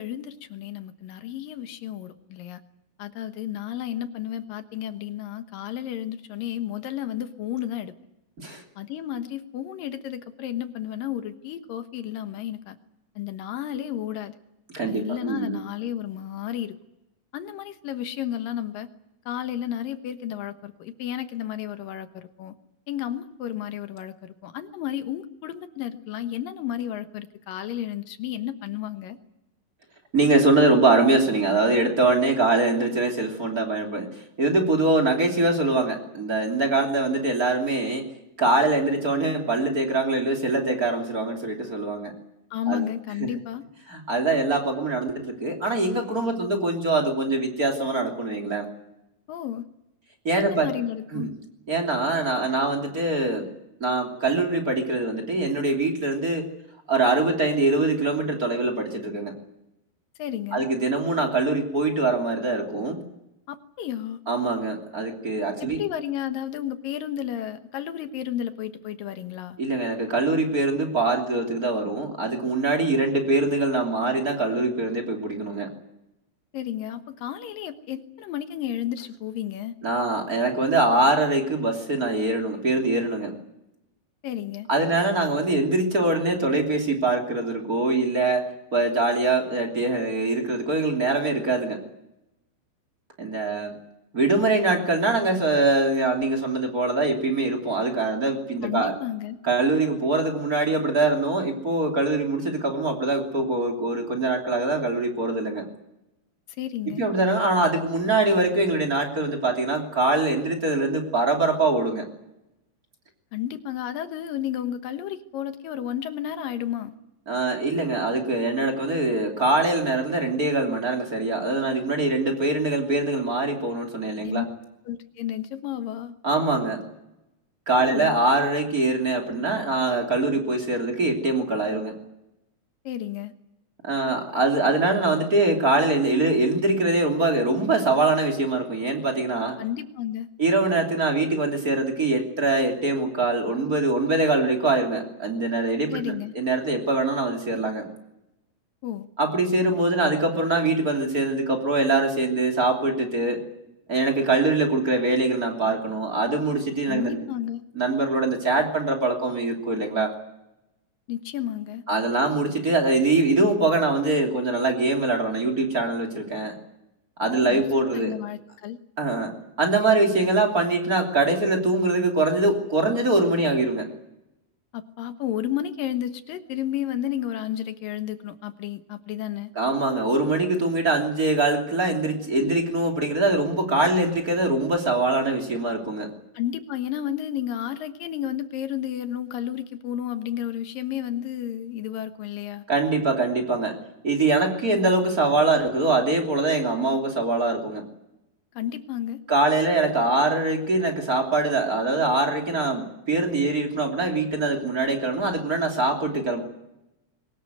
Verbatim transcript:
எழுந்திரிச்சோனே நமக்கு நெறைய விஷயம் ஓடும் இல்லையா? அதாவது நான்லாம் என்ன பண்ணுவேன் பார்த்தீங்க அப்டின்னா, காலையில எழுந்திரிச்சோனே முதல்ல வந்து ஃபோனு தான் எடுப்பேன். அதே மாதிரி ஃபோன் எடுத்ததுக்கப்புறம் என்ன பண்ணுவேன்னா, ஒரு டீ, காஃபி இல்லாம எனக்கு அ- அந்த நாளே ஓடாது. அது கண்டிப்பா. இல்லன்னா அந்த ம். நாளே ஒரு மாரி இருக்கும். அந்த மாரி சில விஷயங்கள்லாம் நம்ப காலையில நெறைய பேருக்கு இந்த வழக்கம் இருக்கும். இப்ப எனக்கு இந்த மாரி ஒரு வழக்கம் இருக்கும். எங்க அம்மாவுக்கு ஒரு மாரி ஒரு வழக்கம் இருக்கும். அந்த மாரி உங்க குடும்பத்தினருக்குலாம் என்னென்ன மாரி வழக்கம் இருக்கு? காலையில எழுந்துச்சோனே என்ன பண்ணுவாங்க? நீங்க சொன்னது ரொம்ப அருமையா சொன்னீங்க. அதாவது எடுத்த உடனே காலையில எந்திரிச்சோனே செல்ஃபோன் தான் பயன்படு இது வந்து பொதுவா ஒரு நகைச்சுவையா சொல்லுவாங்க. இந்த இந்த காலத்துல வந்துட்டு எல்லாருமே காலையில எந்திரிச்ச உடனே பல்லு தேய்க்கிறாங்களோ இல்லையோ செல்ல தேய்க்க ஆரம்பிச்சுருவாங்கன்னு சொல்லிட்டு சொல்லுவாங்க. அது ஆமாங்க. கண்டிப்பா. அதுதான் எல்லா பக்கமும் நடந்துட்டு இருக்கு. ஆனா எங்க குடும்பத்துல வந்து கொஞ்சம் அது கொஞ்சம் வித்தியாசமா நடக்கும்னு வைங்களேன். ஓ! ஏன்னு என்ன பாத் மாரி நடக்கும்? ம். ஏன்னா நான் நான் வந்துட்டு நான் கல்லூரி படிக்கிறது வந்துட்டு என்னுடைய வீட்ல இருந்து ஒரு அறுபத்தி ஐந்து, எழுபது கிலோமீட்டர் தொலைவில படிச்சுட்டு இருக்கேங்க. சரிங்க. அதுக்கு தினமும் நான் கல்லூரிக்கு போயிட்டு வர மாரி தான் இருக்கும். அப்படியா? ஆமாங்க. அதுக்கு ஆக்சுவலி எப்படி வரீங்க? அதாவது உங்க பேருந்துல கல்லூரி பேருந்துல போயிட்டு, போயிட்டு வரீங்களா? இல்லங்க. எனக்கு கல்லூரி பேருந்து பாதி தூரத்துக்கு தான் வரும். அதுக்கு முன்னாடி இரண்டு பேருந்துகள் நான் மாறி தான் கல்லூரி பேருந்தே போய் புடிக்கணுங்க. சரிங்க. அப்ப காலையில எப் எத்தன மணிக்குங்க எழுந்திரிச்சு போவீங்க? நான் எனக்கு வந்து 6:30க்கு பஸ்ஸு நான் ஏறணுங்க. பேருந்து ஏறணுங்க. சரிங்க. அதனால நாங்க வந்து எந்திரிச்ச உடனே தொலைபேசி பார்க்கிறதற்கோ, இல்ல இப்ப ஜாலியா அ டே இருக்கிறதுக்கோ எங்களுக்கு நேரமே இருக்காதுங்க. இந்த விடுமுறை நாட்கள்னா நாங்க ச நீங்க சொன்னது போல தான் எப்பயுமே இருப்போம். அதுக்கு அதான் இந்த க கண்டிப்பாங்க. கல்லூரிக்கு போறதுக்கு முன்னாடியும் அப்படிதான் இருந்தோம். இப்போ கல்லூரி முடிச்சதுக்கு அப்புறமும் அப்படிதான் இப்போ ஒரு ஒரு கொஞ்ச நாட்களாக தான் கல்லூரி போறதில்லங்க. சரிங்க. இப்பயும் அப்படித்தானங்க. ஆனா அதுக்கு முன்னாடி வரைக்கும் எங்களுடைய நாட்கள் வந்து பார்த்தீங்கன்னா, காலைல எந்திரித்ததுலருந்து பரபரப்பா ஓடுங்க. கண்டிப்பாங்க. அதாவது நீங்க உங்க கல்லூரிக்கு போறதுக்கே ஒரு ஒன்றரை மணி நேரம் ஆயிடுமா? ஆ இல்லங்க. அதுக்கு எனக்கு வந்து காலையில நேரத்துல ரெண்டே கால் மணி நேரங்க சரியா. அதாவது நான் இதுக்கு முன்னாடி இரண்டு பேருந்துகள் பேருந்துகள் மாறி போகணும்னு சொன்னேன் இல்லைங்களா? என்ன சொல்றீங்க? நிஜமாவா? ஆமாங்க. ஓ! காலையில 6:30க்கு ஏறுனேன் அப்படின்னா, நான் கல்லூரி போய் சேர்றதுக்கு எட்டு நாற்பத்தி ஐந்து ஆயிருங்க. சரிங்க. அ அது அதனால நான் வந்துட்டு காலையில எழு எழு எழுந்திரிக்கிறதே ரொம்ப ரொம்ப சவாலான விஷயமா இருக்கும். ஏன்னு பார்த்தீங்கன்னா, கண்டிப்பாங்க. இரவு நேரத்துக்கு நான் வீட்டுக்கு வந்து சேர்றதுக்கு எட்டரை, எட்டு நாற்பத்தி ஐந்து, ஒன்பது, ஒன்பது பதினைந்து வரைக்கும் ஆயிருங்க. அந்த நேர இடைப்பட்ட சரிங்க. நேரத்துல எப்ப வேணா நான் வந்து சேரலாங்க. ஓ! அப்படி சேரும்போது நான் அதுக்கப்புறம் தான் வீட்டுக்கு வந்து சேர்ந்ததுக்கப்புறம் எல்லாரும் சேர்ந்து சாப்பிட்டுட்டு, எனக்கு கல்லூரியில குடுக்குற வேலைகள் நான் பார்க்கணும். அது முடிச்சுட்டு எனக்கு இந்த கண்டிப்பாங்க. நண்பர்களோட இந்த சேட் பண்ற பழக்கம் இருக்கும் இல்லைங்களா? நிச்சயமாங்க. அதெல்லாம் முடிச்சுட்டு அத இது இதுவும் போக நான் வந்து கொஞ்சம் நல்லா கேம் விளையாடுவேன். நான் YouTube சேனல் வச்சிருக்கேன். அது ஓ! லைவ் போடுறது. சூப்பருங்க. வாழ்த்துக்கள். அ அந்த மாரி விஷயங்கள்லாம் பண்ணிட்டு நான் கடைசியில தூங்குறதுக்கு குறைஞ்சது குறைஞ்சது ஒரு மணி ஆகிருங்க. அப்ப அப்ப ஒரு மணிக்கு எழுந்திரிச்சுட்டு, திரும்பி வந்து நீங்க ஒரு 5:30க்கு எழுந்துக்கணும். அப்படி அப்படிதானே? ஆமாங்க. ஒரு மணிக்கு தூங்கிட்டு 5:15க்குலாம் எந்திரிச்சு எந்திரிக்கணும் அப்படிங்கிறது அது ரொம்ப காலையில எந்திரிக்கிறது ரொம்ப சவாலான விஷயமா இருக்குங்க. கண்டிப்பா. ஏன்னா வந்து நீங்க 6:30க்கே நீங்க வந்து பேருந்து ஏறணும், கல்லூரிக்கு போணும் அப்படிங்கிற ஒரு விஷயமே வந்து இதுவா இருக்கும் இல்லையா? கண்டிப்பா, கண்டிப்பாங்க. இது எனக்கு எந்த அளவுக்கு சவாலா இருக்குதோ, அதே போல தான் எங்க அம்மாவுக்கும் சவாலா இருக்குங்க. கண்டிப்பாங்க. காலையில எனக்கு 6:30க்கு எனக்கு சாப்பாடு த அதாவது 6:30க்கு நான் பேருந்து ஏறி இருக்கணும் அப்படின்னா, வீட்லருந்து அதுக்கு முன்னாடியே கிளம்பணும். அதுக்கு முன்னாடி நான் சாப்பிட்டு கிளம்பணும்.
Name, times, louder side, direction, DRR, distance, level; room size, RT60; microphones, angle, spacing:
voice 1, 0.0-2.6 3.0-7.9 8.8-12.8 13.2-14.3 14.9-16.7 17.3-18.9 19.3-22.5 22.9-29.2 42.5-43.6 49.3-49.6 50.4-51.3 60.2-60.7 63.5-64.2 65.6-69.6 76.5-79.7 84.2-84.7 98.6-99.4 106.6-107.1 113.3-117.0 124.2-124.4 124.9-126.1 127.8-128.2 132.9-133.3 139.6-140.3 145.9-146.3 148.8-149.1 156.9-157.6 161.1-161.8 167.3-167.6 167.9-168.8 174.7-179.5 186.3-192.6 198.6-199.2, left 11 dB, 70° left, 9 dB, 2.7 m, -32 dB
voice 2, 14.7-15.6 30.1-38.0 38.4-42.1 42.7-42.9 43.9-48.7 50.2-50.7 51.1-51.3 51.7-53.5 53.8-56.5 56.9-59.3 60.5-63.0 64.3-65.8 69.6-75.7 79.8-83.4 84.7-91.8 93.2-93.8 94.1-98.9 99.4-105.7 107.0-112.1 117.3-124.4 126.2-126.8 127.7-132.0 133.8-139.6 140.4-147.9 149.2-153.4 153.9-157.2 157.7-160.1 161.9-166.6 167.2-168.1 169.0-169.3 169.6-173.9 179.5-186.1 192.7-193.8 194.0-197.9 199.3-206.4, right 2 dB, 25° right, 2 dB, 3.0 m, -23 dB
22.5 x 19.5 x 9.3 m, 0.90 s
omnidirectional pair, 4.4 m